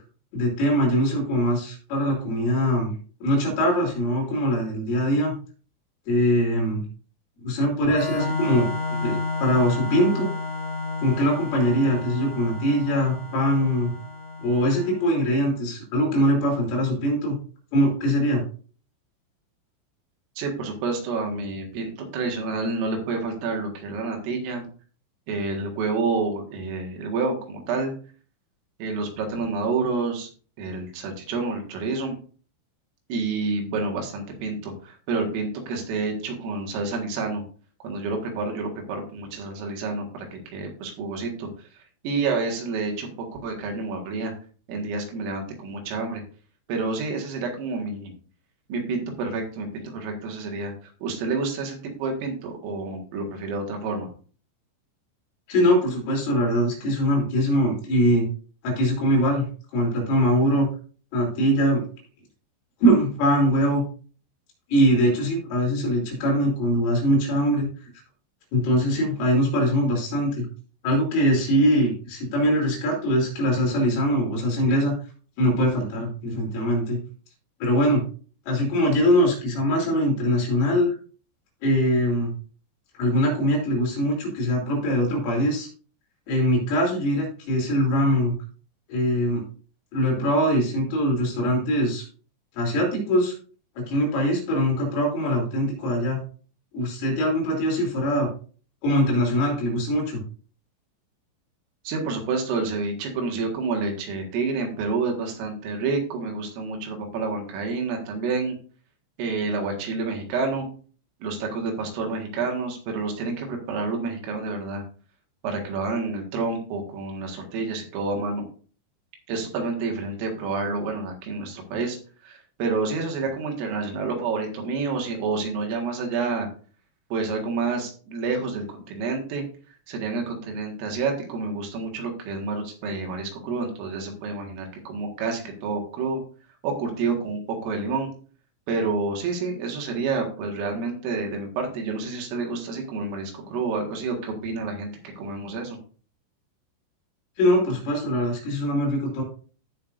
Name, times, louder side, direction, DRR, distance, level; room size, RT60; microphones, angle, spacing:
voice 1, 0.3-2.9 3.2-5.4 6.1-6.8 7.4-10.3 11.0-13.9 14.4-17.4 17.7-18.4 55.5-58.3 58.6-59.4 59.7-60.7 61.1-61.8 62.8-63.8 64.7-67.7 68.5-70.5 70.8-75.0 75.4-77.0 77.6-78.0 78.5-81.0 81.6-82.3 83.0-85.7 86.3-88.3 88.9-89.4 89.9-92.0 92.6-93.3 93.8-96.2 96.7-98.3 98.8-100.2 147.4-149.2, equal, 75° left, -2 dB, 5.9 m, -22 dB
Organ, 7.8-15.4, left 3 dB, 50° left, 4.0 m, -31 dB
voice 2, 20.4-24.6 25.3-27.9 28.8-30.3 30.6-32.2 33.1-37.4 37.8-41.5 42.0-44.3 44.7-46.2 46.7-48.1 48.7-50.7 51.0-54.1 101.9-108.6 109.2-110.7 111.2-114.8 115.4-118.4 119.3-122.0 122.2-126.5 127.1-129.4 129.9-136.2 136.6-138.1 138.7-144.9 145.2-145.8, right 4 dB, 90° right, 2 dB, 4.5 m, -29 dB
16.0 x 5.6 x 2.6 m, 0.40 s
omnidirectional pair, 5.8 m